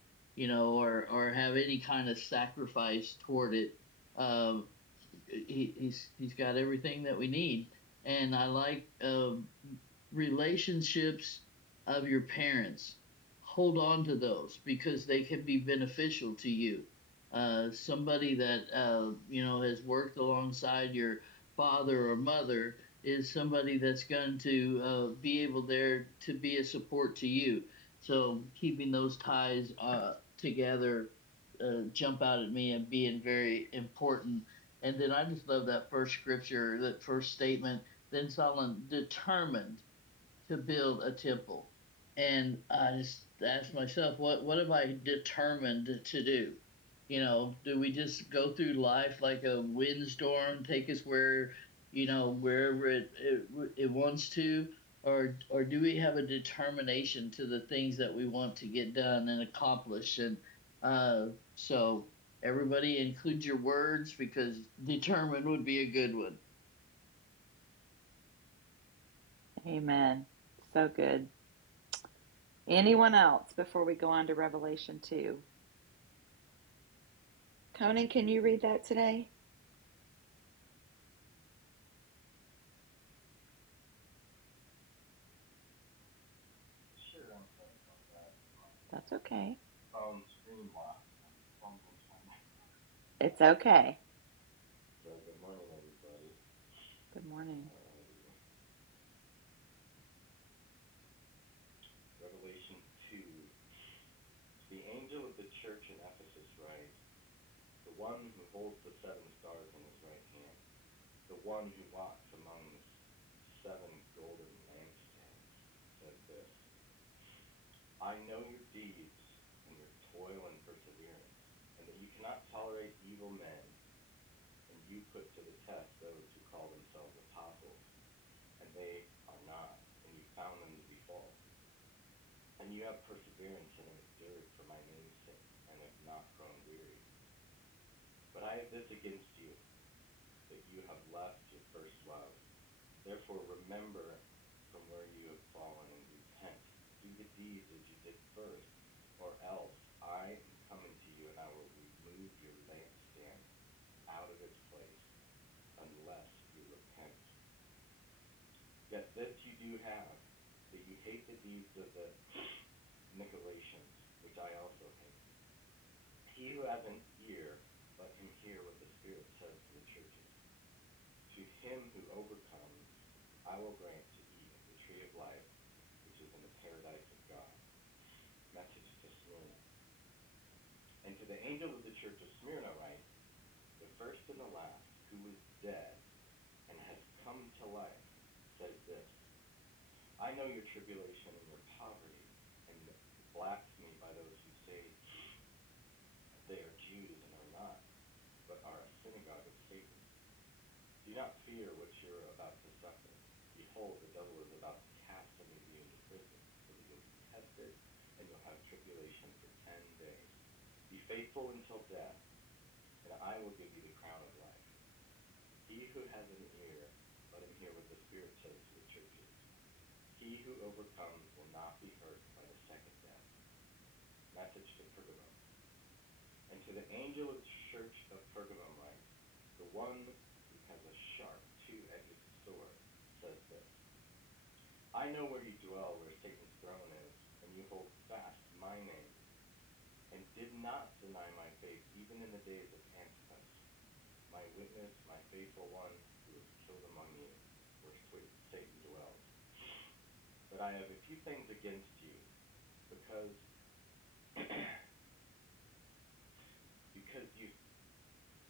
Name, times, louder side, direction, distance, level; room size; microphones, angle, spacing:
voice 1, 0.4-3.7 4.1-4.6 5.1-7.7 8.0-9.8 10.1-11.4 11.9-12.9 13.4-16.8 17.3-31.1 31.6-37.8 38.1-39.8 40.5-41.6 42.2-46.6 47.1-51.7 51.9-54.7 55.0-60.5 60.8-62.0 62.4-66.4, left 3 dB, 40° left, 0.8 m, -35 dB
voice 2, 69.6-70.2 70.7-71.3 72.7-75.4 77.7-79.3 88.9-89.6 93.2-93.9 97.2-97.7, right 7 dB, 55° right, 0.3 m, -29 dB
voice 3, 87.0-89.0 89.9-92.7 93.1-93.4 95.0-96.3 96.7-97.0 97.6-98.4 102.2-104.1 104.7-106.9 107.8-110.6 111.3-113.0 113.4-115.6 116.0-116.6 117.1-117.5 118.0-119.4 119.6-121.3 121.8-123.7 124.7-127.8 128.6-129.0 129.3-129.8 130.0-131.3 132.6-135.4 135.7-137.0 138.3-139.6 140.5-142.4 143.0-144.2 144.7-146.7 147.0-148.7 149.2-153.4 154.1-155.1 155.8-157.3 158.9-160.3 160.7-162.6 163.1-165.2 166.3-167.7 168.0-170.3 171.3-173.0 173.4-175.4 176.1-177.6 178.0-179.6 181.0-183.0 183.8-186.0 186.7-188.1 188.5-189.2 189.9-192.3 192.7-195.4 196.3-197.8 198.5-200.0 201.0-202.9 203.5-206.4 206.7-210.3 210.9-212.1 213.0-214.7 215.7-216.9 217.3-219.3 220.1-223.2 224.3-225.3 226.5-229.0 229.6-230.1 230.5-232.7 233.1-233.6 234.6-237.1 237.4-239.1 240.1-243.6 244.3-246.0 246.3-247.4 247.8-249.2 249.5-249.9 250.5-252.3 253.0-253.3 254.3-254.9 256.2-256.6 257.1-257.5, right 1 dB, 25° right, 2.9 m, -54 dB
8.7 x 5.5 x 3.4 m
head